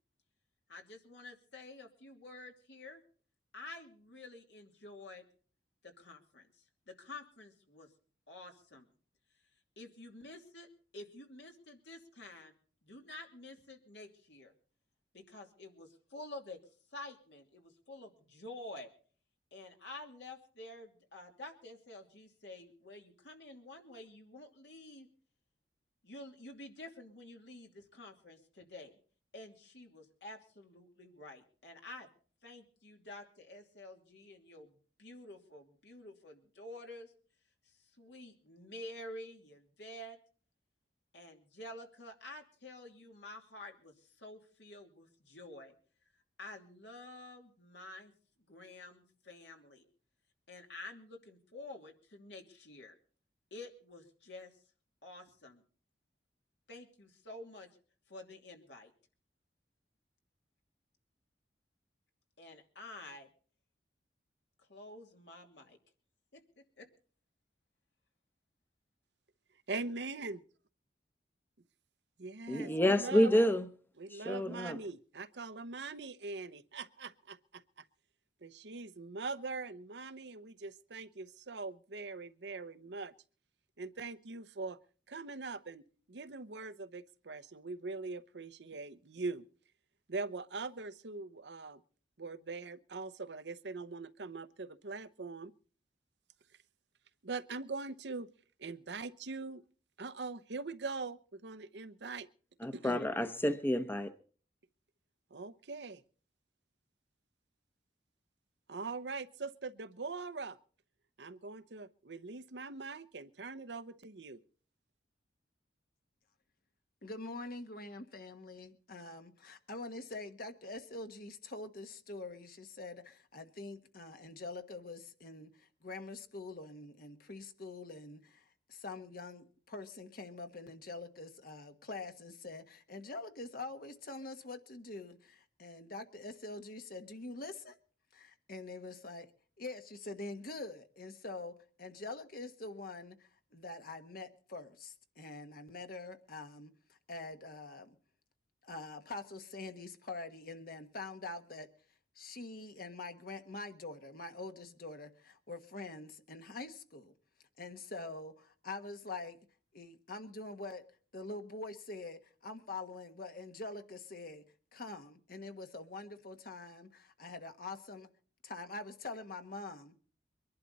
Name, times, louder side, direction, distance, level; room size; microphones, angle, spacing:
voice 1, 0.7-3.0 3.5-5.2 5.8-7.9 8.3-8.9 9.8-10.7 10.9-14.5 15.1-16.6 16.9-18.9 19.5-25.1 26.0-29.0 29.3-32.1 32.4-37.1 37.7-40.2 41.1-45.7 46.4-48.1 48.4-49.8 50.5-52.9 53.5-54.5 55.0-55.6 56.7-57.7 58.1-58.9 62.4-63.3 64.7-65.8 66.3-66.9, left 2 dB, 75° left, 2.8 m, -50 dB
voice 2, 69.7-70.4 72.2-73.3 74.0-77.8 78.4-83.1 83.8-84.8 85.1-85.8 86.1-89.4 90.1-91.8 92.2-95.5 97.2-98.3 98.6-99.6 100.0-102.3 102.7-103.1 105.3-106.0 108.7-110.6 111.2-114.4, right 3 dB, 75° right, 0.9 m, -42 dB
voice 3, 72.5-73.7 74.1-74.8 102.6-104.1, left 1 dB, 10° left, 0.9 m, -29 dB
voice 4, 117.0-137.8 138.1-139.3 139.6-148.0 148.6-151.7 152.1-157.1 157.6-159.4 159.7-160.8 161.1-164.4 164.7-168.1 168.4-170.0, left 3 dB, 55° left, 1.4 m, -45 dB
23.5 x 11.5 x 4.1 m
head